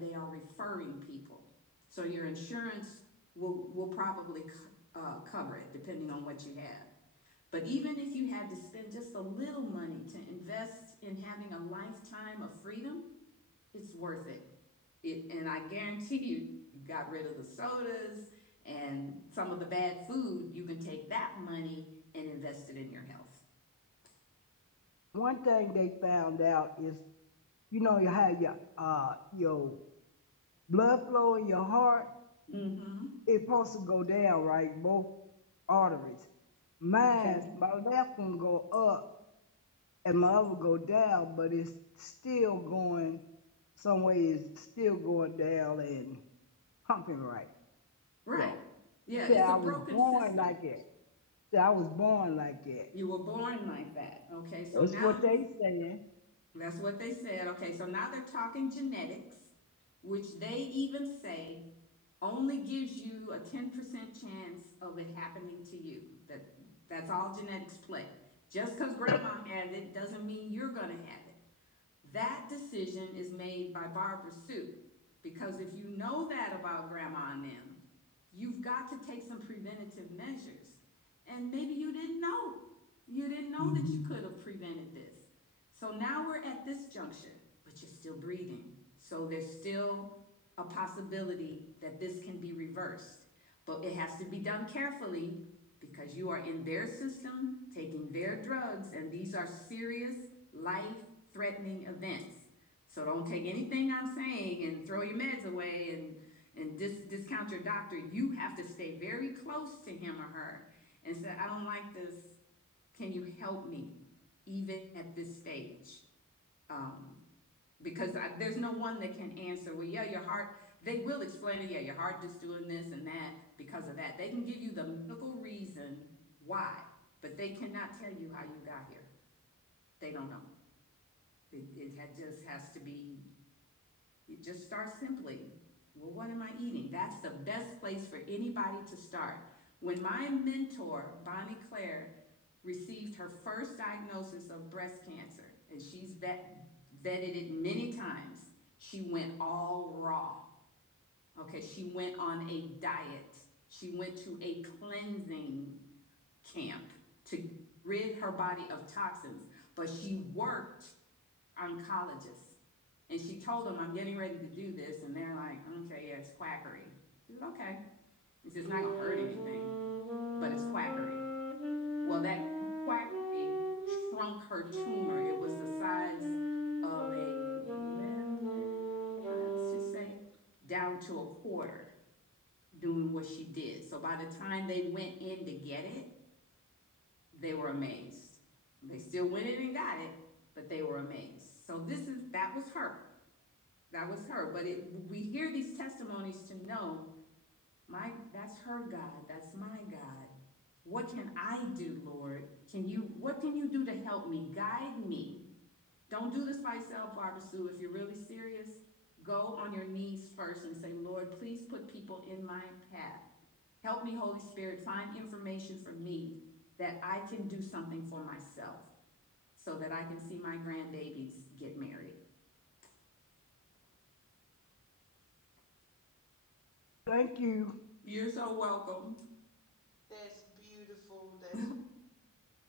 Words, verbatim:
they are referring people. So your insurance will, will probably uh, cover it depending on what you have. But even if you had to spend just a little money to invest in having a lifetime of freedom, it's worth it. It and I guarantee you, you got rid of the sodas and some of the bad food, you can take that money and invest it in your health. One thing they found out is, you know, you have your, uh, your blood flow in your heart, mm-hmm. it's supposed to go down, right? Both arteries. Mine, okay. My left one go up and my other go down, but it's still going, some way it's still going down and pumping right. Right. Yeah, yeah, it's I a broken was born system. Like it. I was born like that. You were born like that. Okay, so that's now, what they saying. That's what they said. Okay, so now they're talking genetics, which they even say only gives you a ten percent chance of it happening to you. That that's all genetics play. Just because grandma had it doesn't mean you're going to have it. That decision is made by Barbara Sue, because if you know that about grandma and them, you've got to take some preventative measures. And maybe you didn't know. You didn't know that you could have prevented this. So now we're at this juncture, but you're still breathing. So there's still a possibility that this can be reversed. But it has to be done carefully because you are in their system, taking their drugs, and these are serious, life-threatening events. So don't take anything I'm saying and throw your meds away and, and dis discount your doctor. You have to stay very close to him or her and say, I don't like this, can you help me, even at this stage? Um, because I, there's no one that can answer, well, yeah, your heart, they will explain it, yeah, your heart just doing this and that because of that. They can give you the medical reason why, but they cannot tell you how you got here. They don't know. It, it had just has to be, it just starts simply, well, what am I eating? That's the best place for anybody to start. When my mentor, Bonnie Claire, received her first diagnosis of breast cancer, and she's vet, vetted it many times, she went all raw. Okay, she went on a diet. She went to a cleansing camp to rid her body of toxins, but she worked oncologists. And she told them, I'm getting ready to do this, and they're like, okay, yeah, it's quackery. She said, okay. It's just not gonna hurt anything, but it's quackery. Well, that quackery shrunk her tumor. It was the size of a lemon, let's just say, down to a quarter, doing what she did. So by the time they went in to get it, they were amazed. They still went in and got it, but they were amazed. So this is, that was her. That was her. But it, we hear these testimonies to know, my, that's her God, that's my God. What can I do, Lord? Can you, what can you do to help me? Guide me. Don't do this by yourself, Barbara Sue. If you're really serious, go on your knees first and say, Lord, please put people in my path. Help me, Holy Spirit, find information for me that I can do something for myself so that I can see my grandbabies get married. Thank you. You're so welcome. That's beautiful. That's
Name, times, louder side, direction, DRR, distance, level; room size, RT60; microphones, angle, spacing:
voice 1, 0.0-1.4 1.9-3.0 3.3-6.8 7.5-13.0 13.7-14.4 15.0-16.4 16.7-18.2 18.6-21.8 22.1-23.2 32.5-33.2 37.0-37.5 48.3-48.5 49.1-50.4 52.9-55.3 56.5-59.2 60.0-61.6 62.2-68.1 68.5-71.2 72.0-74.7 75.2-77.7 78.3-80.7 81.3-82.5 83.1-85.1 85.8-87.3 87.6-88.7 89.0-90.1 90.6-93.2 93.4-95.4 95.8-100.2 100.5-101.0 101.3-102.3 102.9-106.1 106.5-110.6 111.0-112.2 112.9-113.9 114.5-116.0 116.7-117.1 117.8-126.1 126.4-126.9 127.2-129.0 130.0-130.4 131.5-133.2 134.3-135.5 135.9-139.4 139.8-142.1 142.6-148.4 148.8-150.5 151.4-153.4 153.7-155.8 156.4-157.0 157.3-157.5 157.8-160.9 161.6-162.4 163.1-166.9 167.3-167.8 168.4-169.7 170.4-171.2 172.0-173.6 173.9-176.3 176.8-180.2 180.6-181.9 182.7-186.0 187.3-188.3 188.8-190.1 190.6-193.0 193.9-197.0 197.9-200.3 200.8-205.4 206.1-208.7 209.2-213.2 213.8-216.3 216.8-218.8 219.6-222.1 228.0-229.2 231.5-231.7, left 2 dB, 40° left, 3 dB, 2.8 m, -40 dB
voice 2, 25.1-27.0 27.7-29.8 30.7-32.1 33.3-35.0 35.7-36.2 36.8-39.0 40.0-41.7 42.0-43.2 43.8-46.2 46.9-47.5 48.4-48.5 49.3-50.8 51.5-52.9 54.7-56.0 69.1-69.2 83.6-84.1 227.1-227.7, left 5 dB, 85° left, 12 dB, 0.7 m, -30 dB
sound 1, 168.6-174.1 174.7-180.0, equal, 5° left, 4.8 m, -38 dB
voice 3, 230.1-231.7, left 1 dB, 20° left, 0 dB, 4.9 m, -53 dB
13.0 x 10.5 x 7.7 m, 0.83 s
head